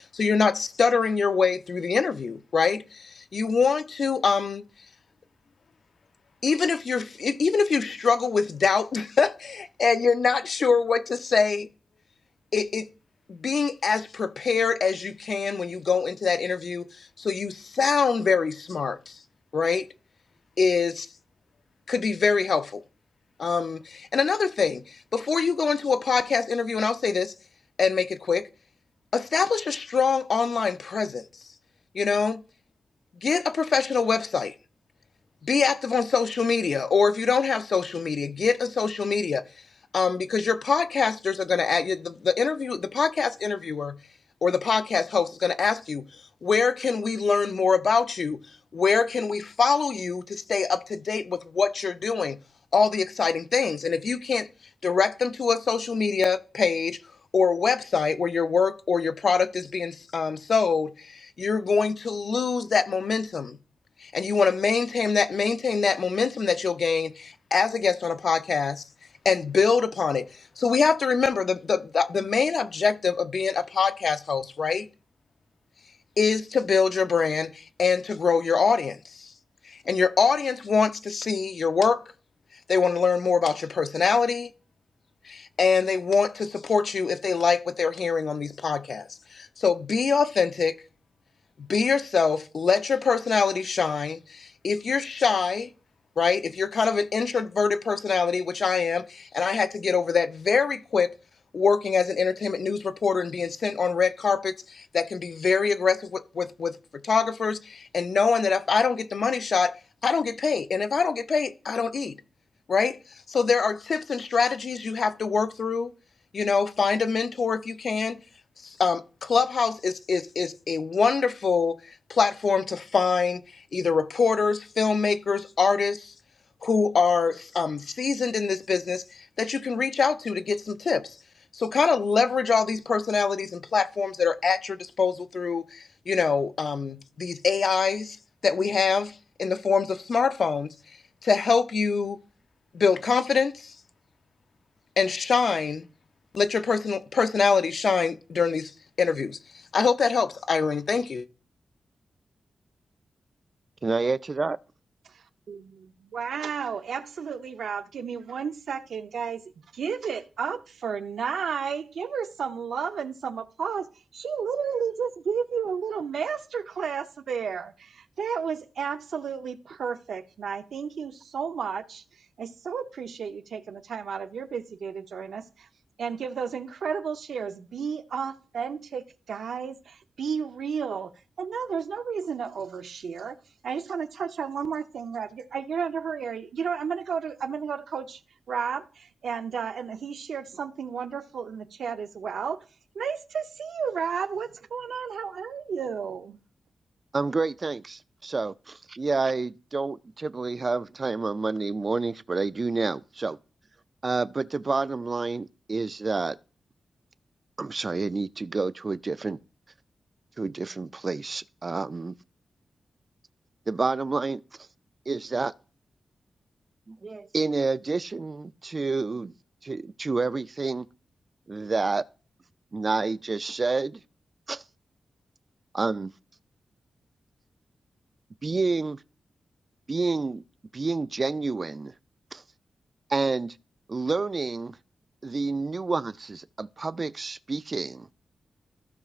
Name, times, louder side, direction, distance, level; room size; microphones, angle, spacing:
voice 1, 0.1-4.6 6.4-11.7 12.5-12.9 13.3-19.2 19.5-19.9 20.6-21.1 21.9-22.8 23.4-27.3 27.8-28.5 29.1-31.2 31.9-32.4 33.2-34.5 35.4-39.4 39.9-44.0 44.4-46.1 46.4-48.4 48.7-52.4 52.7-54.5 54.8-57.0 57.3-63.6 64.0-68.8 69.2-70.3 70.6-74.9 76.2-79.3 79.7-82.0 82.7-84.5 85.3-90.8 91.6-95.7 96.2-101.1 101.5-106.8 107.0-112.2 112.7-113.0 113.3-115.9 116.3-118.2 118.6-121.8 122.1-123.4 123.7-126.1 126.6-129.0 129.4-131.1 131.5-138.2 138.4-139.1 139.4-140.7 141.2-142.2 142.7-143.7 145.0-145.8 146.3-148.7 149.0-149.4 149.7-151.3, left 5 dB, 60° left, 0.6 m, -24 dB
voice 2, 153.8-154.6 197.1-203.4 204.0-206.4 207.6-209.4 210.4-212.1 213.7-214.4 215.1-215.5 216.9-219.3 219.6-220.9 221.5-222.0 222.7-224.0 224.5-224.6 225.7-226.1 228.4-229.0 229.9-230.4 230.7-231.9 232.3-232.4 233.1-233.6 233.9-234.8 235.2-238.1, right 3 dB, 35° right, 0.4 m, -29 dB
voice 3, 155.0-175.7 176.0-181.1 181.4-188.2 188.5-192.7 192.9-196.4, right 6 dB, 85° right, 0.7 m, -32 dB
15.5 x 5.9 x 2.4 m
wide cardioid pair, 110°, 0 cm